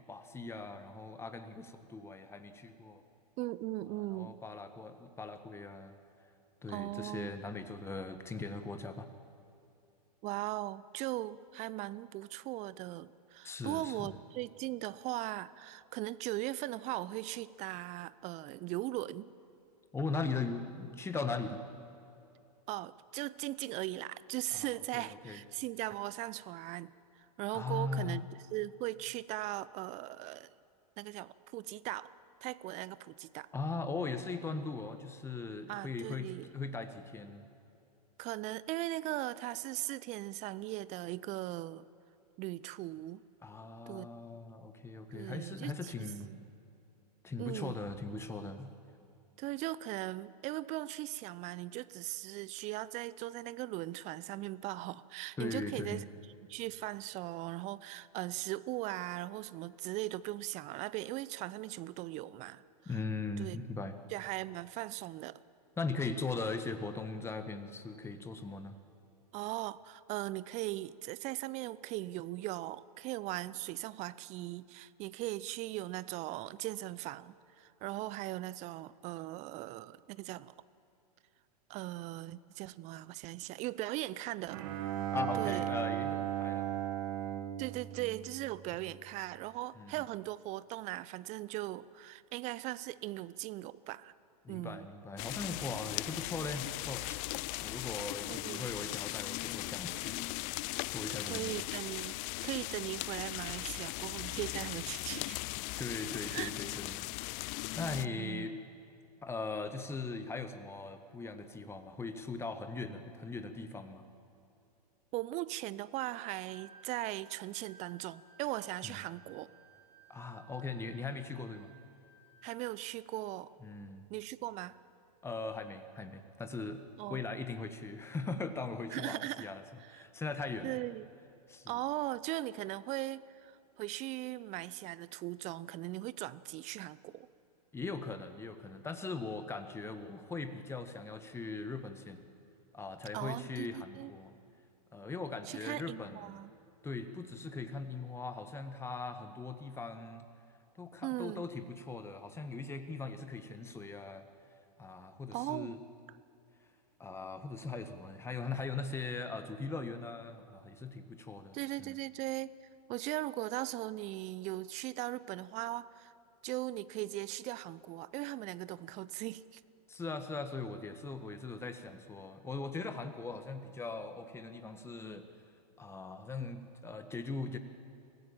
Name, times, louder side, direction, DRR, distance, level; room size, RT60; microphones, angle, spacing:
voice 1, 0.0-3.0 3.9-5.9 6.6-9.1 13.4-14.2 19.9-21.6 24.5-25.4 27.5-28.2 33.5-37.5 43.4-46.3 47.2-48.7 55.4-56.0 62.8-63.9 65.8-68.7 85.1-86.7 88.8-88.9 89.7-89.9 94.4-97.2 97.6-100.3 100.9-101.6 105.8-107.1 107.7-108.6 109.2-114.0 118.8-119.0 120.1-121.7 123.6-124.1 125.2-126.8 127.1-129.6 129.9-130.7 131.5-131.8 137.7-142.3 142.7-144.3 144.9-146.4 146.8-150.2 150.8-154.2 154.8-155.8 157.0-162.0 169.9-175.2 175.8-177.6, left 3 dB, 10° left, 9 dB, 1.5 m, -40 dB
voice 2, 3.4-4.4 6.7-7.3 10.2-19.3 22.7-26.9 27.2-30.5 31.0-32.1 32.4-33.5 35.7-36.5 38.2-41.9 42.4-43.2 43.9-44.1 45.1-46.4 47.4-47.7 49.4-56.0 56.5-62.6 63.4-63.6 64.1-65.4 69.3-80.5 81.7-84.6 85.4-85.7 87.6-94.1 94.5-94.9 98.3-98.7 101.3-105.4 106.3-106.5 108.1-108.5 115.1-119.5 122.4-123.5 124.1-124.8 127.0-127.2 128.9-129.5 129.8-130.0 130.6-131.1 131.7-137.3 143.1-144.1 145.5-146.5 151.0-151.5 155.3-155.7 161.5-162.5 162.9-166.1 166.4-169.6, right 17 dB, 35° right, 19 dB, 0.6 m, -39 dB
Bowed string instrument, 84.5-88.8, right 12 dB, 50° right, 1.8 m, -36 dB
sound 1, 95.2-108.1, left 22 dB, 35° left, 0.4 m, -39 dB
Wind instrument woodwind instrument, 116.5-122.6, right 6 dB, 85° right, 7.0 m, -60 dB
24.0 x 15.5 x 9.0 m, 2.8 s
hypercardioid pair, 105°, 21 cm